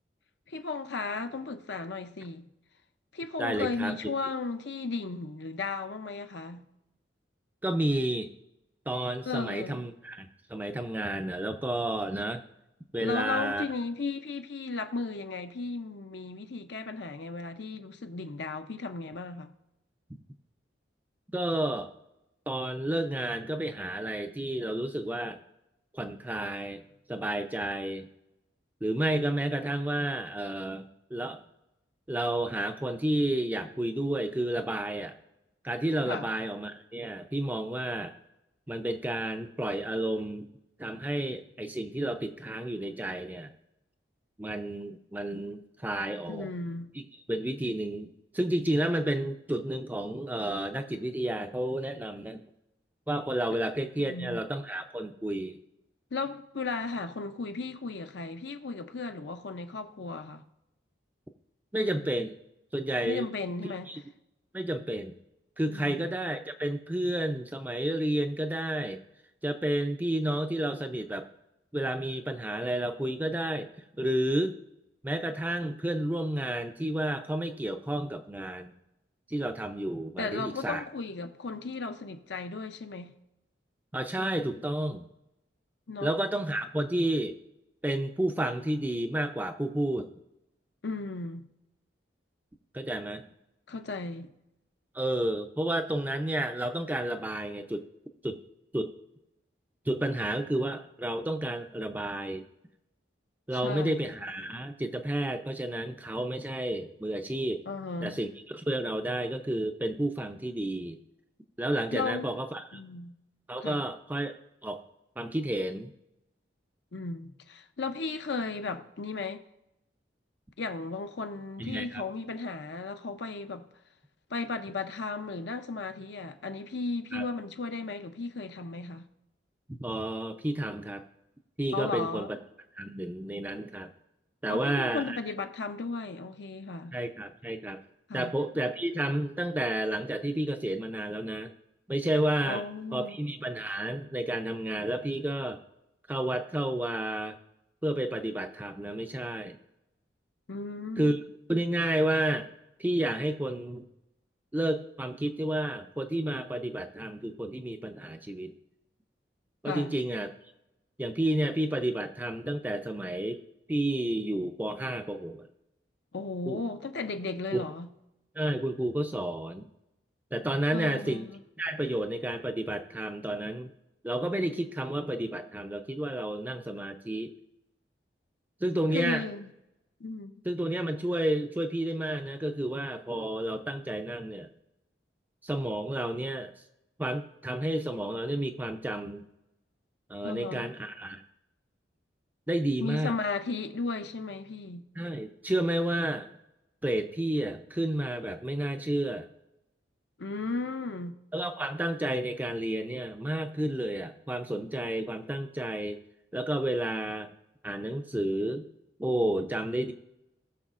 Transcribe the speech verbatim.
พี่พงษ์คะต้องปรึกษาหน่อยสิพี่พงษ์เคได้เลยคยมีช่วงรับยินดีที่ดิ่งหรือดาวบ้างไหมอะคะก็มีตอนเอสมัยทอำงานสมัยทำงานน่ะแล้วก็นะเวลาแล้วแล้วทีนี้พี่พี่พี่รับมือยังไงพี่มีวิธีแก้ปัญหาไงเวลาที่รู้สึกดิ่งดาวพี่ทำไงบ้างอะคะก็ตอนเลิกงานก็ไปหาอะไรที่เรารู้สึกว่าผ่อนคลายสบายใจหรือไม่ก็แม้กระทั่งว่าเออแล้วเราหาคนที่อยากคุยด้วยคือระบายอ่ะการที่เราระบายค่ะออกมาเนี่ยพี่มองว่ามันเป็นการปล่อยอารมณ์ทำให้ไอ้สิ่งที่เราติดค้างอยู่ในใจเนี่ยมันมันคลายอออืกมอีกเป็นวิธีหนึ่ง ซึ่งจริงๆแล้วมันเป็นจุดหนึ่งของเอ่อนักจิตวิทยาเขาแนะนำนะว่าคนเราเวลาเครียดๆเนี่ยเราต้องหาคนคุยแล้วเวลาหาคนคุยพี่คุยกับใครพี่คุยกับเพื่อนหรือว่าคนในครอบครัวค่ะไม่จำเป็นส่วนใหญ่ไม่จำเป็นใช่ไหมไม่จำเป็นคือใครก็ได้จะเป็นเพื่อนสมัยเรียนก็ได้จะเป็นพี่น้องที่เราสนิทแบบเวลามีปัญหาอะไรเราคุยก็ได้หรือแม้กระทั่งเพื่อนร่วมงานที่ว่าเขาไม่เกี่ยวข้องกับงานที่เราทำอยู่หแต่มายถึงเราก็ต้องอีกสายคุยกับคนที่เราสนิทใจด้วยใช่ไหมอ๋อใช่ถูกต้อง แล้เนาะวก็ต้องหาคนที่เป็นผู้ฟังที่ดีมากกว่าผู้พูดอืม เข้าใจไหมเข้าใจเออเพราะว่าตรงนั้นเนี่ยเราต้องการระบายไงจุดจุดจุดจุดปัญหาก็คือว่าเราต้องการระบายเราใช่ไม่ได้ไปหาจิตแพทย์เพราะฉะนั้นเขาไม่ใช่มืออาชีพอ่าฮะแต่สิ่งที่เขาช่วยเราได้ก็คือเป็นผู้ฟังที่ดีแล้วหลังจากเรานั้นพอเขาฟังอืมเขาก็ค่ะค่อยออกความคิดเห็น อืมแล้วพี่เคยแบบนี้ไหมอย่างบางคนที่เขามีปัญหาแล้วเขาไปแบบไปปฏิบัติธรรมหรือนั่งสมาธิอ่ะอันนี้พี่พี่ว่ามันช่วยได้ไหมหรือพี่เคยทำไหมคะพอพี่ทำครับพี่ก็อ๋อเหรอเป็นคนปฏิบัติธรรมหนึ่งในนั้นครับแต่อ๋อว่าพี่เป็นคนปฏิบัติธรรมด้วยโอเคค่ะใช่ครับใช่ครับแต่ผมค่ะแต่พี่ทำตั้งแต่หลังจากที่พี่เกษียณมานานแล้วนะไม่ใช่ว่าอ๋พอพี่อมีปัญหาในการทำงานแล้วพี่ก็เข้าวัดเข้าวาเพื่อไปปฏิบัติธรรมนะไม่ใช่อืมคือพูดง่ายๆว่าพี่อยากให้คนเลิกความคิดที่ว่าคนที่มาปฏิบัติธรรมคือคนที่มีปัญหาชีวิต เพราะค่ะจริงๆอ่ะอย่างพี่เนี่ยพี่ปฏิบัติธรรมตั้งแต่สมัยพี่อยู่ป .ห้า ป .หก อ่ะโอ้โหครูตั้งแต่เด็กๆเลยเหรอใช่คุณครูก็สอนแต่ตอนนั้นเอเนี่ยสิ่งที่อได้ประโยชน์ในการปฏิบัติธรรมตอนนั้นเราก็ไม่ได้คิดคำว่าปฏิบัติธรรมเราคิดว่าเรานั่งสมาธิซึ่งตรงเนี้ยคืออืมซึ่งตรงเนี้ยมันช่วยช่วยพี่ได้มากนะก็คือว่าพอเราตั้งใจนั่งเนี่ยสมองเราเนี่ยความทำให้สมองเราเนี่ยมีความจำเอ่อในเออ การอ่านได้ดีมีสมาก มาธิด้วยใช่ไหมพี่ใช่เชื่อไหมว่าเกรดพี่อ่ะขึ้นมาแบบไม่น่าเชื่ออืมแล้วก็ความตั้งใจในการเรียนเนี่ยมากขึ้นเลยอ่ะความสนใจความตั้งใจแล้วก็เวลาอ่านหนังสือโอ้จำได้ดี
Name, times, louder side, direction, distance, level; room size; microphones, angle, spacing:
voice 1, 0.5-2.5 3.1-6.7 9.3-9.8 13.0-19.5 36.1-36.3 46.3-46.9 54.0-54.4 56.1-60.4 63.0-63.9 65.7-66.0 80.2-83.2 85.9-86.1 90.8-91.4 93.7-94.3 103.6-104.0 107.7-108.2 111.9-112.3 112.7-113.1 113.6-113.8 116.9-119.4 120.6-123.6 124.3-129.0 131.7-132.3 134.5-136.9 138.1-138.3 142.5-143.2 150.5-151.2 159.6-160.0 166.1-167.9 170.7-171.4 178.9-179.4 180.0-180.3 190.2-190.7 192.8-194.8 200.2-201.2, left 4 dB, 70° left, 0.6 m, -35 dB
voice 2, 3.4-4.1 7.6-8.3 8.9-12.4 12.9-13.7 21.3-21.9 22.5-25.4 25.9-26.8 27.1-28.1 28.8-31.4 32.1-35.1 35.6-38.1 38.7-40.5 40.8-43.5 44.4-46.5 47.3-52.4 53.1-55.6 61.7-62.4 62.7-63.3 63.9-64.0 64.5-65.2 65.6-69.0 69.4-71.3 71.7-73.7 74.0-74.6 75.0-78.7 79.3-80.8 83.9-85.1 86.0-87.4 87.8-90.1 92.7-93.2 94.9-97.9 98.2-98.4 98.7-98.9 99.9-102.5 103.5-107.6 108.0-111.0 111.6-112.8 113.5-114.3 114.6-114.8 115.2-115.9 121.6-122.0 127.1-127.2 129.8-131.0 131.6-132.4 132.7-133.9 134.4-135.2 136.9-137.8 138.1-141.5 141.9-142.6 142.9-145.6 146.1-147.4 147.8-149.6 151.0-151.2 151.5-152.5 152.8-153.9 154.5-158.5 159.6-160.3 161.0-163.4 163.7-165.5 166.5-166.6 167.5-167.6 168.4-169.7 170.3-171.3 171.6-173.7 174.0-177.3 178.6-179.2 180.4-184.5 185.4-186.5 187.0-189.2 190.1-191.2 192.5-193.1 195.0-196.3 196.8-199.3 201.3-206.0 206.3-207.3 207.6-208.6 209.0-209.9, right 1 dB, 10° right, 0.5 m, -31 dB
19.0 x 6.3 x 2.5 m
head